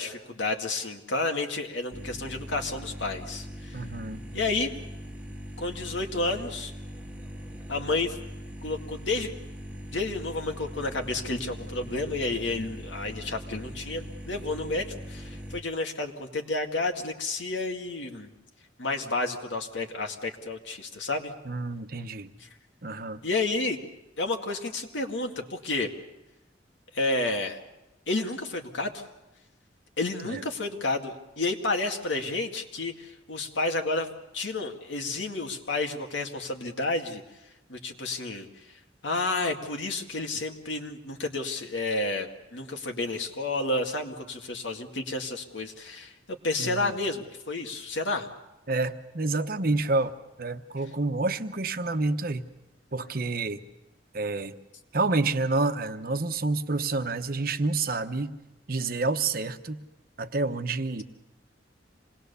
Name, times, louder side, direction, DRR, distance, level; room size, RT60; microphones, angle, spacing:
voice 1, 0.0-3.8 4.3-4.7 5.6-6.7 7.7-8.2 8.6-9.3 9.9-18.3 18.8-21.3 22.4-22.5 23.2-23.8 24.2-25.9 26.9-27.6 28.1-29.0 30.0-37.2 37.7-38.7 39.0-48.3, left 2 dB, 85° left, 3 dB, 2.2 m, -31 dB
sound 1, 1.9-15.6, equal, 5° right, 1.1 m, -41 dB
voice 2, 3.7-4.2 21.4-22.3 22.8-23.2 30.3-30.4 46.6-46.9 48.7-52.4 52.9-53.6 54.1-54.5 54.9-58.3 58.7-59.8 60.2-61.0, right 3 dB, 50° right, 9 dB, 1.0 m, -28 dB
26.5 x 20.0 x 6.9 m, 0.99 s
head